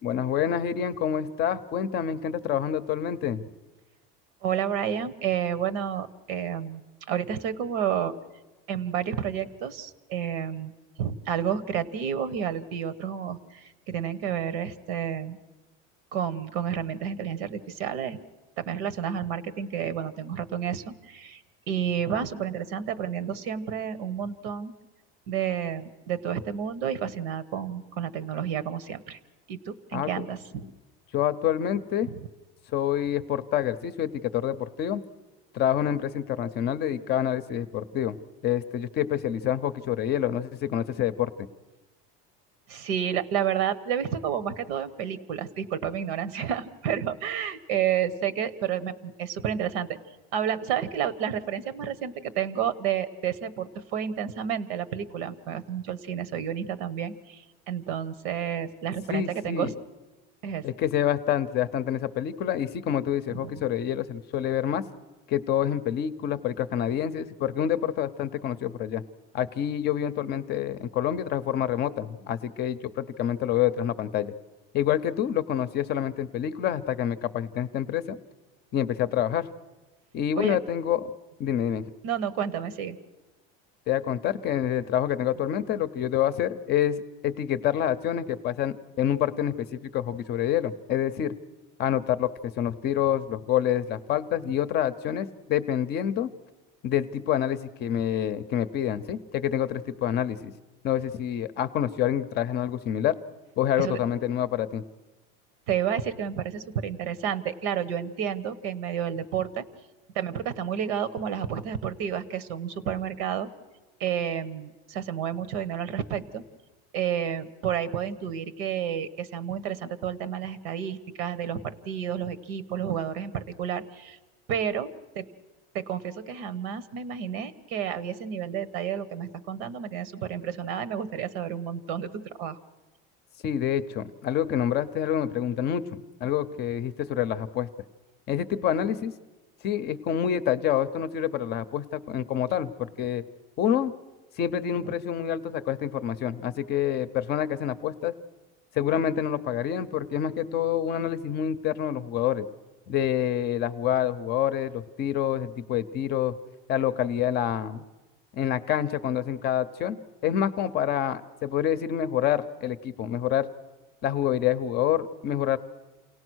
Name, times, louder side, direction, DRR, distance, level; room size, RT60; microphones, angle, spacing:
voice 1, 0.0-3.4 29.9-30.1 31.1-32.1 32.7-35.0 35.5-38.2 38.4-41.3 59.1-59.7 60.6-64.8 65.3-69.0 69.3-74.3 74.7-78.2 78.7-79.5 80.1-81.1 81.4-81.9 83.9-91.3 91.8-96.3 96.8-100.5 100.8-103.2 103.6-104.8 133.4-137.7 138.3-139.1 139.6-143.2 143.6-143.9 144.4-148.1 148.7-152.5 152.9-156.3 156.7-157.9 158.3-163.5 164.0-165.6, left 10 dB, 35° left, 12 dB, 0.6 m, -27 dB
voice 2, 4.4-8.1 8.7-10.7 11.0-15.4 16.1-18.2 18.6-21.4 21.7-24.7 25.3-29.2 29.5-30.7 32.0-32.2 42.7-50.0 50.3-59.7 60.4-60.7 63.3-63.6 80.4-80.6 82.0-83.0 103.8-104.0 105.7-109.7 110.1-113.5 114.0-116.4 116.9-124.2 124.5-125.3 125.7-132.6 144.8-144.9, right 9 dB, 85° right, 16 dB, 1.3 m, -30 dB
28.5 x 18.0 x 6.3 m, 1.2 s
cardioid pair, 165°, 29 cm